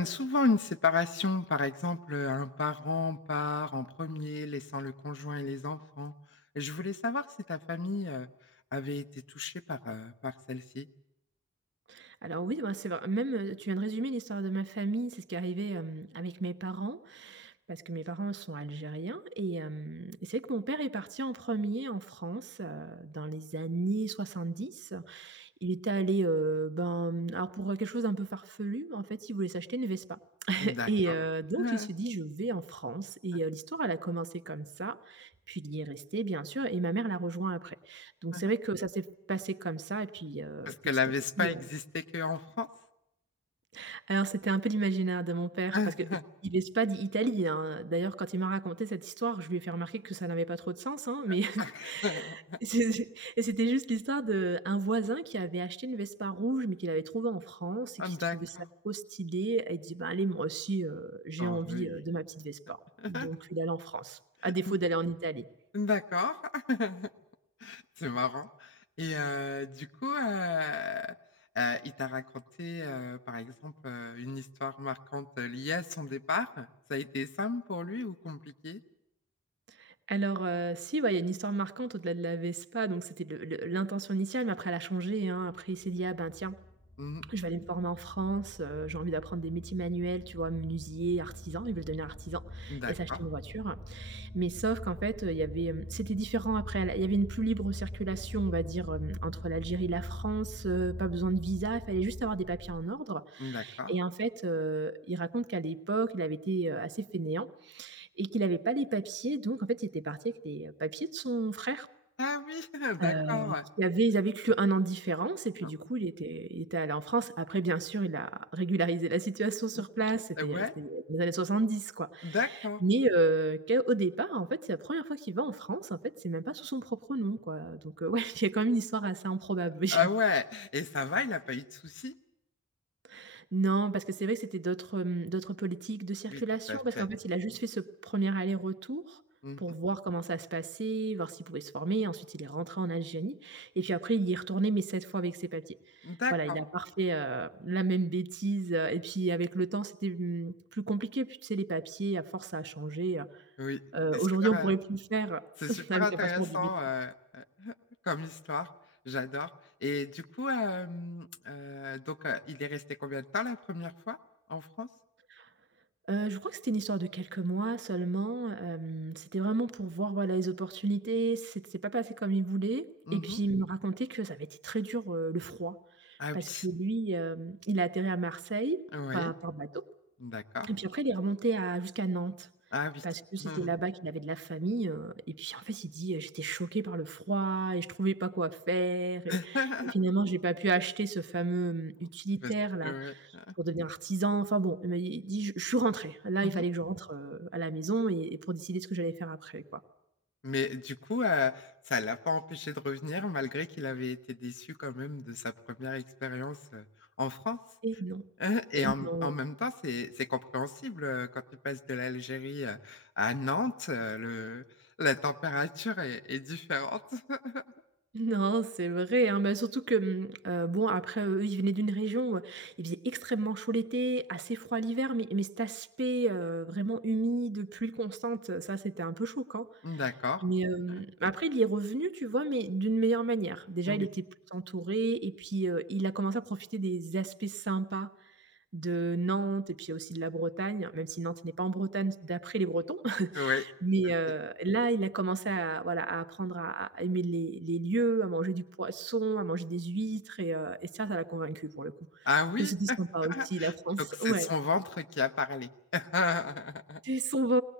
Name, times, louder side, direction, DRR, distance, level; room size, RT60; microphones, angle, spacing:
voice 1, 0.0-6.1 6.5-8.3 8.7-9.0 9.3-10.9 30.6-31.2 31.6-31.9 38.3-38.5 40.7-42.7 45.7-46.2 51.6-52.6 58.0-58.7 61.4-62.0 63.0-63.3 64.4-64.7 65.7-67.1 67.6-71.1 71.5-78.8 87.0-87.2 92.7-93.2 103.4-103.9 112.2-113.6 115.6-115.7 120.4-120.7 122.2-122.8 129.9-132.2 136.3-136.4 136.7-137.1 139.4-139.6 146.0-146.6 153.6-153.8 154.1-154.2 154.5-154.7 155.6-157.7 158.1-158.7 159.0-159.5 159.8-164.2 164.5-164.9 173.1-173.4 176.2-176.7 178.9-179.3 180.2-180.7 182.7-183.0 183.4-183.8 189.3-189.9 192.4-192.5 192.8-193.5 196.4-196.6 200.4-205.5 205.8-206.8 207.2-207.6 208.4-214.6 215.0-217.6 229.8-230.4 230.9-231.0 233.9-234.1 243.3-243.6 252.2-253.0 253.3-257.0, left 4 dB, 70° left, 10 dB, 1.1 m, -33 dB
voice 2, 11.9-30.2 30.5-40.7 41.4-41.6 43.7-45.8 46.4-52.3 52.6-58.5 58.8-62.8 63.1-65.4 80.1-86.6 87.3-111.9 113.0-122.4 122.8-130.1 133.1-139.2 139.6-145.8 146.3-153.3 153.9-155.4 155.7-156.7 166.1-172.9 173.1-175.8 176.3-178.9 179.1-179.8 180.7-182.5 183.0-189.4 189.9-193.2 193.6-199.8 207.8-208.2 208.7-209.3 218.1-229.7 230.4-234.2 234.5-238.1 238.7-251.9 252.6-254.5 257.0-257.6, right 3 dB, 60° right, 10 dB, 1.1 m, -32 dB
sound 1, 85.3-102.9, left 1 dB, 30° left, 1.8 m, -43 dB
21.0 x 20.0 x 8.2 m, 0.80 s
head